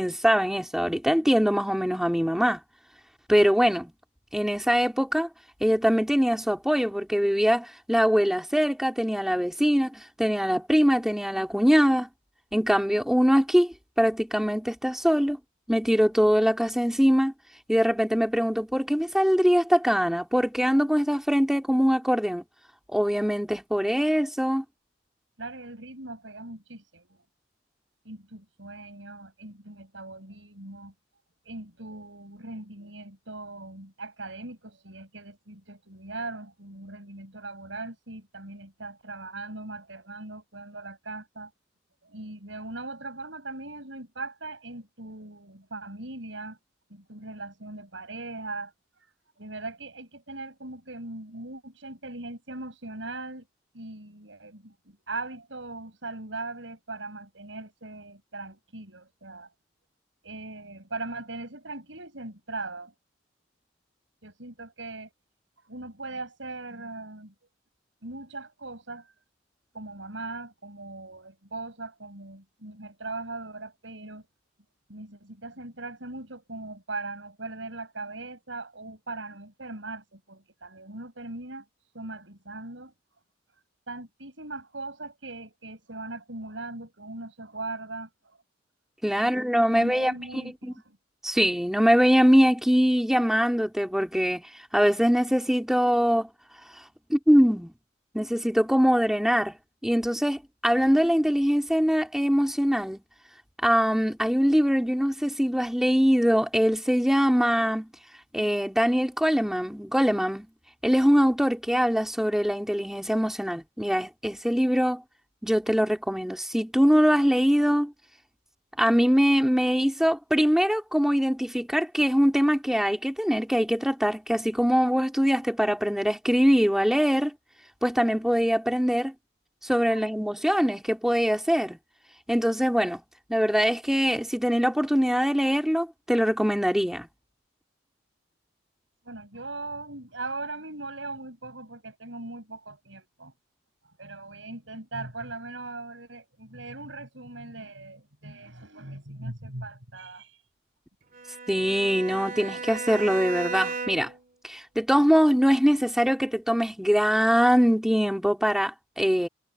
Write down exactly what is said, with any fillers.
pensaba en eso. Ahorita entiendo más o menos a mi mamá. Pero bueno, en esa época ella también tenía su apoyo porque vivía la abuela cerca, tenía la vecina, tenía la prima, tenía la cuñada. En cambio, uno aquí prácticamente está solo. Me tiro toda la casa encima y de repente me pregunto, ¿por qué me saldría esta cana? ¿Por qué ando con esta frente como un acordeón? Obviamente es por eso. Claro, y el ritmo pega muchísimo en tu sueño, en tu metabolismo, en tu rendimiento académico, si es que decidiste estudiar, o en tu rendimiento laboral, si también estás trabajando, maternando, cuidando la casa. Y de una u otra forma también eso impacta en tu familia, en tu relación de pareja. De verdad que hay que tener como que mucha inteligencia emocional y eh, hábitos saludables para mantenerse tranquilo, o sea, eh, para mantenerse tranquilo y centrado. Yo siento que uno puede hacer uh, muchas cosas como mamá, como esposa, como mujer trabajadora, pero necesita centrarse mucho como para no perder la cabeza o para no enfermarse, porque también uno termina somatizando tantísimas cosas que, que se van acumulando, que uno se guarda. Claro, no me veía a mí. Sí, no me veía a mí aquí llamándote porque a veces necesito, necesito como drenar. Y entonces, hablando de la inteligencia ena- emocional, am, hay un libro, yo no sé si lo has leído, él se llama eh, Daniel Goleman, Goleman. Él es un autor que habla sobre la inteligencia emocional. Mira, e- ese libro yo te lo recomiendo. Si tú no lo has leído... A mí me, me hizo primero como identificar que es un tema que hay que tener, que hay que tratar, que así como vos estudiaste para aprender a escribir o a leer, pues también podía aprender sobre las emociones, qué podía hacer. Entonces, bueno, la verdad es que si tenés la oportunidad de leerlo, te lo recomendaría. Bueno, yo ahora mismo leo muy poco porque tengo muy poco tiempo, pero voy a intentar por lo menos le- leer un resumen de, de eso porque sí me hace falta. Sí, no, tienes que hacerlo de verdad. Mira. De todos modos, no es necesario que te tomes gran tiempo para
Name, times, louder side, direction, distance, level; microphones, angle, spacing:
voice 1, 0.0-2.6 3.3-3.9 4.3-5.3 5.6-12.1 12.5-15.4 15.7-17.3 17.7-22.4 22.9-24.6 89.0-90.7 91.2-94.4 94.7-96.3 97.1-97.7 98.1-99.6 99.8-103.0 103.6-107.9 108.3-110.5 110.8-115.0 115.4-117.9 118.8-127.3 127.8-129.1 129.6-131.8 132.3-133.0 133.3-137.1 151.5-154.1 154.4-159.3, equal, ahead, 2.5 m, -23 dB
voice 2, 25.4-27.2 28.0-30.9 31.4-41.5 42.0-46.6 46.9-48.7 49.4-53.5 53.7-59.5 60.2-62.9 64.2-65.1 65.6-67.3 68.0-69.1 69.7-74.3 74.9-81.7 81.9-82.9 83.9-88.4 89.2-89.4 89.7-91.0 129.9-130.1 139.0-143.3 144.0-150.4, right 2 dB, 85° right, 5.8 m, -39 dB
Bowed string instrument, 151.1-154.2, right 4 dB, 45° right, 2.8 m, -34 dB
head